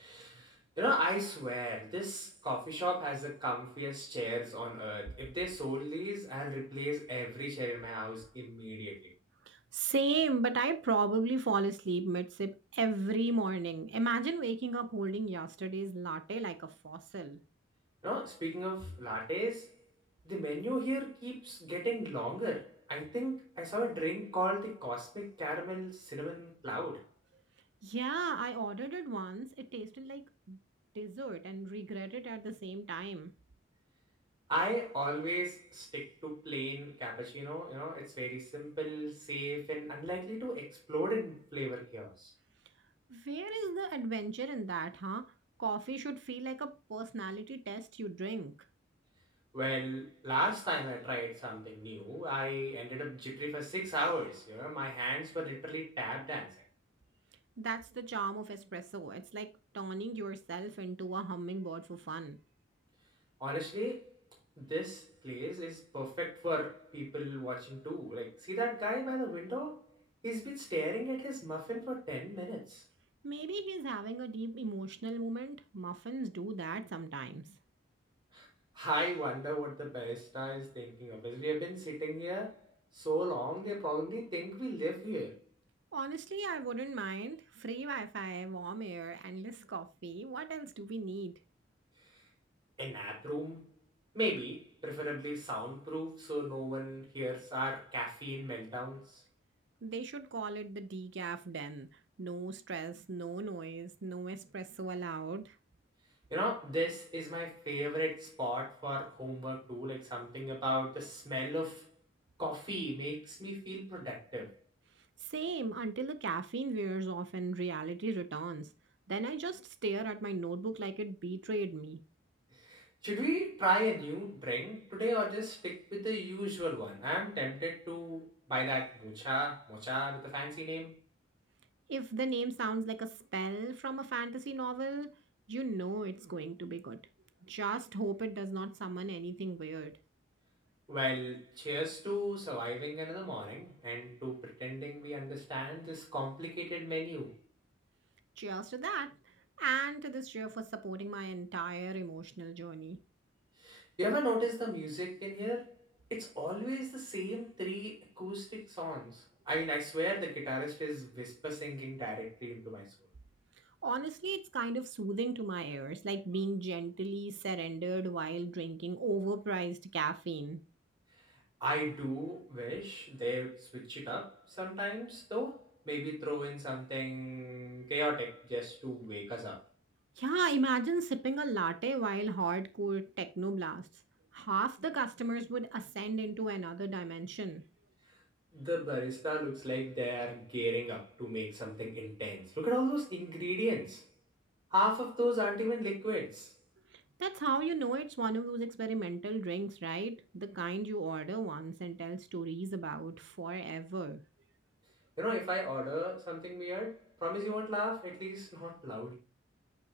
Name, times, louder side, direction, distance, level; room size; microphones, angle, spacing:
voice 1, 0.0-8.9 18.0-19.7 20.2-27.0 34.5-42.3 49.5-56.6 63.4-64.1 64.6-69.8 70.2-72.8 78.3-78.5 78.7-85.4 92.8-93.7 94.1-99.2 106.3-111.9 112.4-114.6 122.5-131.0 140.9-147.4 153.6-155.7 156.1-162.8 171.6-179.7 188.5-194.0 194.7-196.5 205.2-209.1, equal, 25° right, 4.4 m, -36 dB
voice 2, 9.5-17.4 27.8-30.2 30.5-30.6 30.9-33.3 43.1-45.3 45.6-48.5 57.6-59.5 59.7-62.4 73.2-77.6 85.9-91.3 99.8-101.9 102.2-105.6 115.2-118.7 119.1-122.0 131.9-135.1 135.5-137.0 137.5-139.9 148.4-149.1 149.6-153.0 163.8-170.6 180.2-183.9 184.3-187.6 196.9-204.2, right 4 dB, 65° right, 0.6 m, -36 dB
9.7 x 6.8 x 2.8 m
head